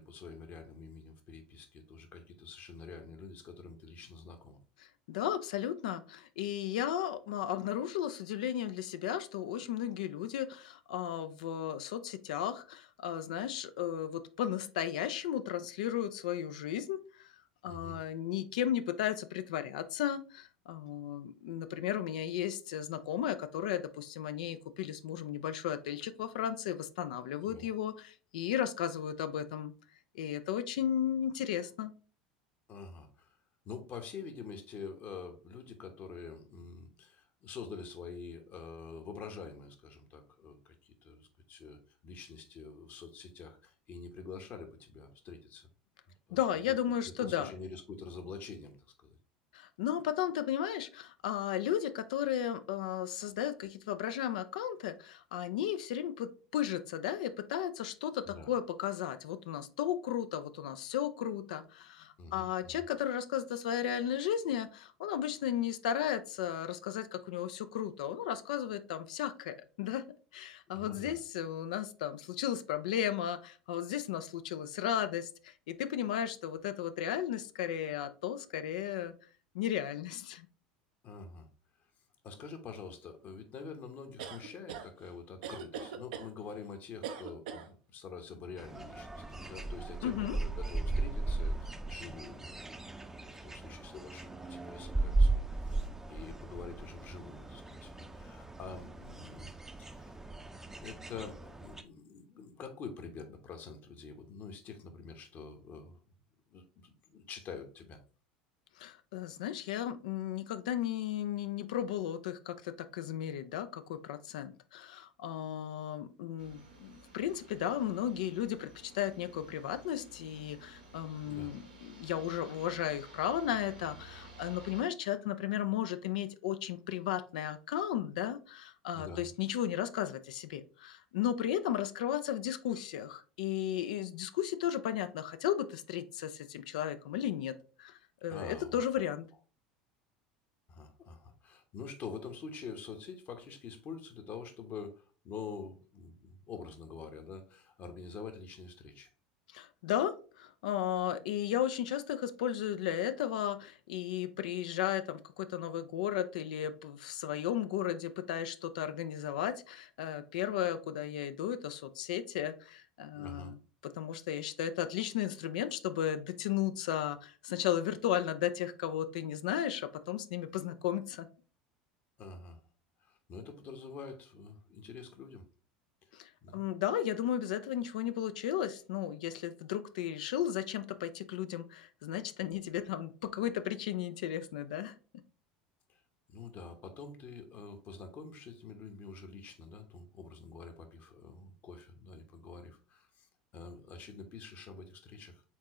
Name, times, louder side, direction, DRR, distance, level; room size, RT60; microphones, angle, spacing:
voice 1, 0.0-4.6 17.7-18.0 27.5-27.6 32.7-33.4 33.6-45.7 46.3-46.4 46.7-46.8 47.0-49.2 58.2-58.5 62.2-62.9 70.7-71.2 81.0-81.5 82.2-92.7 93.1-99.5 99.8-100.2 100.8-106.2 106.5-108.0 121.3-121.6 128.9-129.3 138.3-138.8 140.7-149.1 163.1-163.5 172.2-172.6 173.0-175.4 176.0-176.1 176.4-176.6 185.9-186.0 186.3-195.4, left 5 dB, 45° left, 6 dB, 0.9 m, -47 dB
voice 2, 5.1-17.3 17.6-29.7 30.1-31.9 46.3-47.5 49.5-70.0 70.3-79.1 79.5-80.5 90.0-90.4 108.8-121.6 121.9-137.5 137.8-139.3 149.5-163.6 164.0-171.3 176.1-184.9, left 10 dB, 70° left, 12 dB, 0.4 m, -35 dB
sound 1, 84.2-84.9 85.4-86.3 87.0-87.7, right 7 dB, 70° right, 0.6 m, -41 dB
sound 2, 88.6-101.8, right 2 dB, 10° right, 0.5 m, -36 dB
sound 3, 116.4-124.8, right 2 dB, 90° right, 1.9 m, -54 dB
4.5 x 3.7 x 2.9 m, 0.38 s
hypercardioid pair, 75°, 4 cm